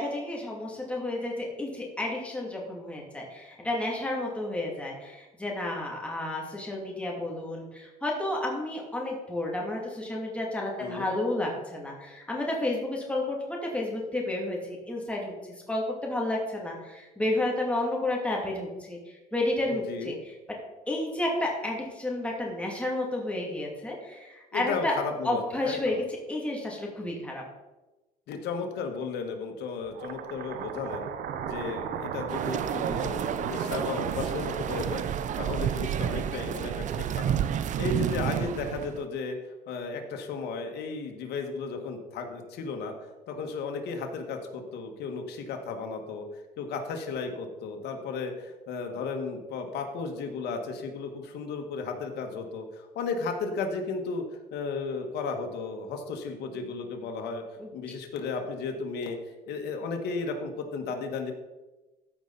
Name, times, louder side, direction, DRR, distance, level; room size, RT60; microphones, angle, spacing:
voice 1, 0.0-20.3 20.9-24.9 25.2-27.4 57.6-57.7, left 1 dB, 5° left, -2 dB, 2.5 m, -31 dB
voice 2, 10.8-11.1 19.7-20.2 24.5-26.0 28.3-31.1 31.4-35.0 35.4-39.4 39.7-42.9 43.3-46.3 46.6-54.2 54.5-57.4 57.7-59.2 59.5-61.3, left 4 dB, 75° left, 4 dB, 1.7 m, -34 dB
sound 1, 29.9-38.1, right 8 dB, 70° right, 0.9 m, -37 dB
sound 2, 32.3-39.0, right 9 dB, 45° right, 0.5 m, -30 dB
14.0 x 5.7 x 4.1 m, 1.1 s
cardioid pair, 110°, 17 cm